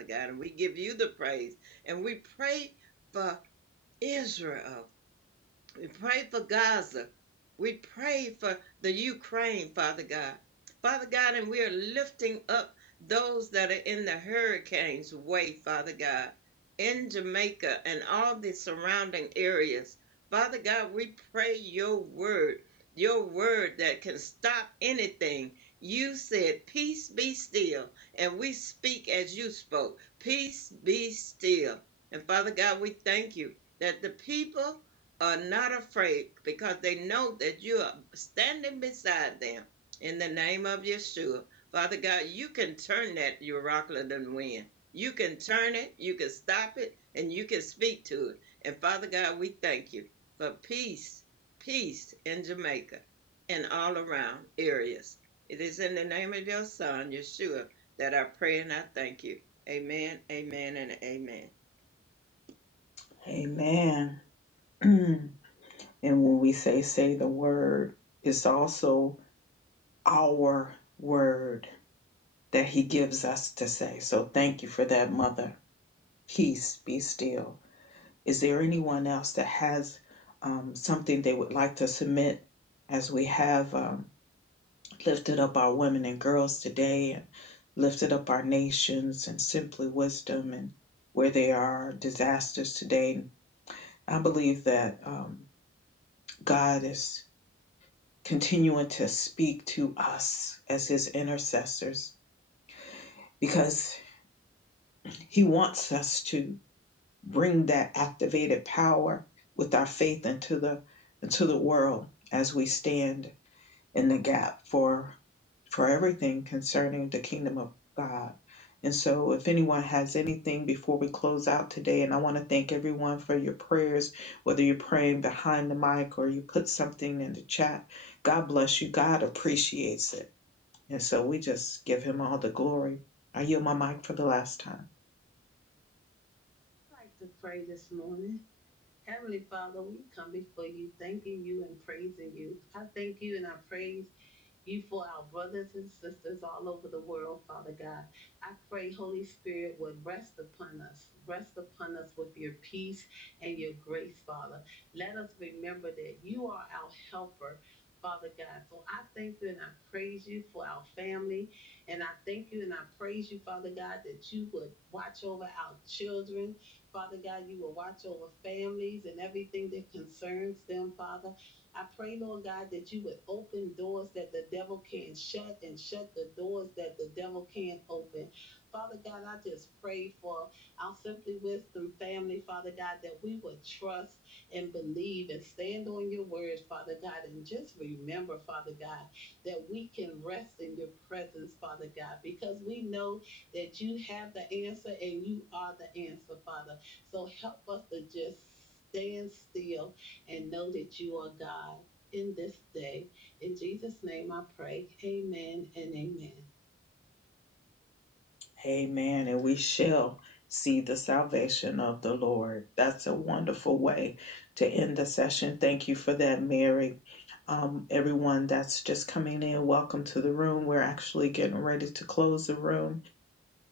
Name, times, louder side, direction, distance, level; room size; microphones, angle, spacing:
voice 1, 0.0-2.7 3.1-3.4 4.0-4.9 5.7-7.1 7.6-10.4 10.8-12.7 13.0-16.3 16.8-19.9 20.3-22.6 23.0-25.5 25.8-31.8 32.1-33.5 33.8-34.8 35.2-39.7 40.0-41.4 41.7-44.7 44.9-48.4 48.6-50.1 50.4-51.2 51.6-53.0 53.5-55.1 55.5-57.7 58.0-59.4 59.7-61.5, right 6 dB, 50° right, 0.3 m, -32 dB
voice 2, 63.2-64.2 64.8-65.3 65.8-67.9 68.2-69.1 70.0-70.8 71.0-71.8 72.5-75.5 76.3-77.5 78.3-80.0 80.4-82.4 82.9-84.0 85.0-90.7 91.1-93.2 93.7-95.4 96.5-97.2 98.2-102.1 102.7-104.0 105.0-106.6 107.3-109.2 109.6-110.8 111.2-113.3 113.9-115.1 115.7-117.7 118.0-130.2 130.9-133.0 133.3-134.8 208.6-210.1 210.5-223.1, left 3 dB, 35° left, 0.5 m, -29 dB
voice 3, 136.9-138.4 139.0-198.7 198.9-201.8 202.1-206.5, equal, 5° left, 0.7 m, -42 dB
2.1 x 2.0 x 3.3 m
head